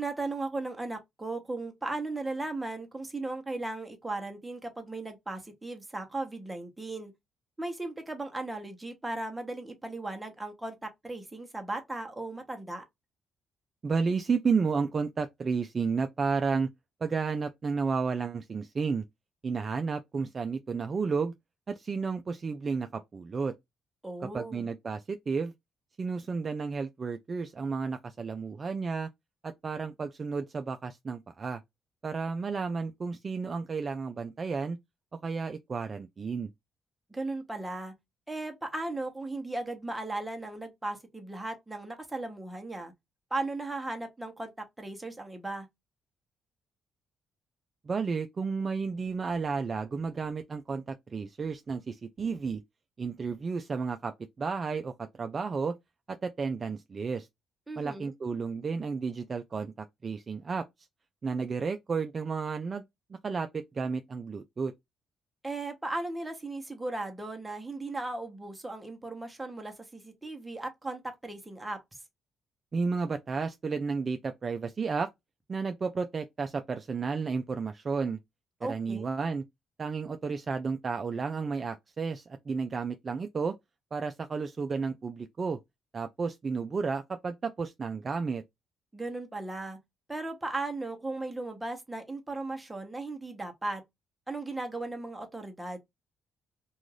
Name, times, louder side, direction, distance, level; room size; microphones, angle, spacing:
voice 1, 0.0-7.1 7.6-12.8 24.0-24.7 37.1-37.9 38.3-42.9 43.3-45.7 57.7-58.1 65.4-71.8 78.6-79.1 88.9-89.8 90.1-93.8 94.3-95.8, right 2 dB, 15° right, 0.8 m, -36 dB
voice 2, 13.8-16.7 17.0-19.0 19.4-21.3 21.7-23.5 24.2-25.5 26.0-29.1 29.4-31.6 32.0-34.8 35.2-36.5 47.9-52.6 53.0-55.8 56.1-57.3 57.8-60.7 61.2-62.8 63.2-64.7 72.7-75.1 75.5-78.2 78.6-79.4 79.8-83.6 83.9-85.6 85.9-88.4, right 5 dB, 40° right, 0.3 m, -32 dB
2.5 x 2.3 x 3.1 m
cardioid pair, 90°, 0 cm